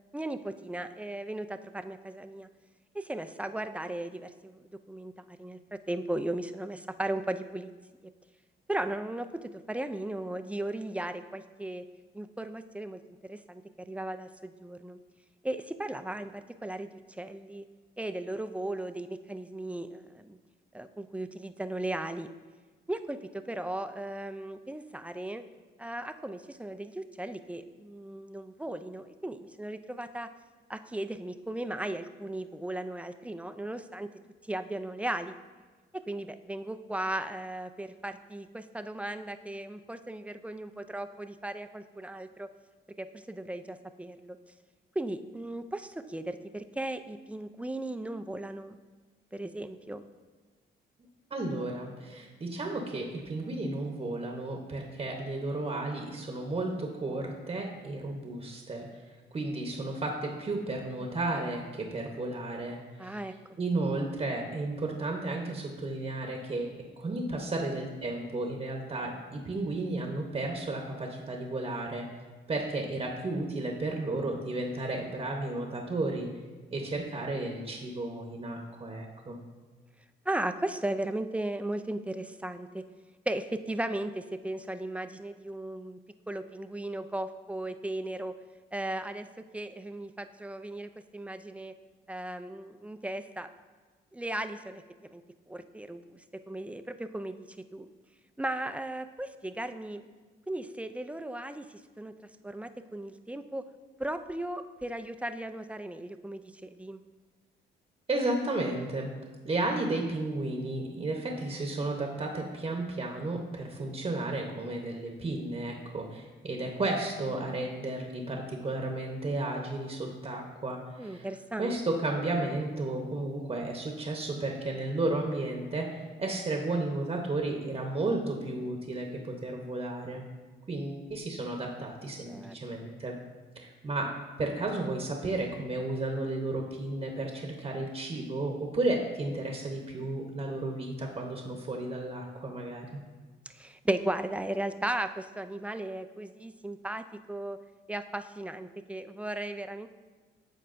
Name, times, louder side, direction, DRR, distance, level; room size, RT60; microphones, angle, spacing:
voice 1, 0.1-2.5 2.9-7.7 8.7-11.8 12.1-15.0 15.4-17.6 18.0-20.4 20.7-22.3 22.9-25.4 25.8-30.3 30.7-34.1 34.5-35.3 35.9-42.5 43.0-44.4 45.0-48.8 49.3-50.1 63.0-63.3 80.3-82.8 83.3-86.0 86.3-88.3 88.7-89.3 89.5-91.7 92.1-93.5 94.1-94.8 95.1-95.2 95.5-97.4 97.7-97.9 98.4-100.0 100.5-102.1 102.4-103.7 104.0-107.0 121.0-121.7 132.3-132.6 143.5-147.6 147.9-149.9, right 1 dB, 5° right, 10 dB, 0.3 m, -36 dB
voice 2, 51.3-58.9 59.3-63.2 63.6-72.1 72.5-76.3 76.7-79.4 108.1-109.1 109.4-121.3 121.6-130.2 130.7-133.2 133.5-142.8, right 2 dB, 30° right, 1 dB, 0.9 m, -33 dB
13.0 x 4.5 x 2.5 m, 1.3 s
cardioid pair, 90°, 20 cm